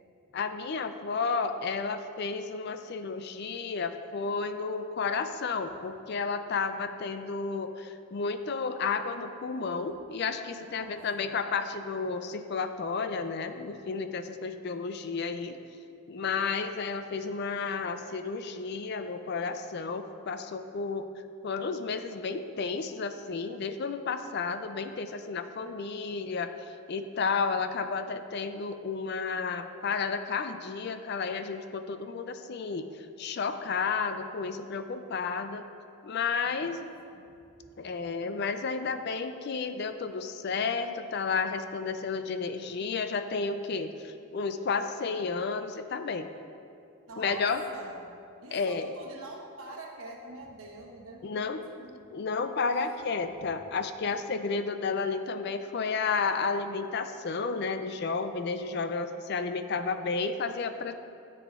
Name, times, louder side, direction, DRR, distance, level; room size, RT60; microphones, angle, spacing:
voice 1, 0.3-15.6 16.1-21.1 21.4-26.5 26.9-35.6 36.0-36.9 37.8-46.3 47.2-47.6 48.5-48.9 51.2-51.6 52.1-60.9, left 4 dB, 50° left, 9 dB, 0.4 m, -32 dB
voice 2, 10.5-11.4 36.4-36.8 37.1-37.3 37.6-37.7 47.1-47.4 47.7-48.0 48.4-52.1 52.7-53.0, right 2 dB, 70° right, 0 dB, 1.1 m, -46 dB
13.0 x 6.9 x 2.4 m, 2.5 s
head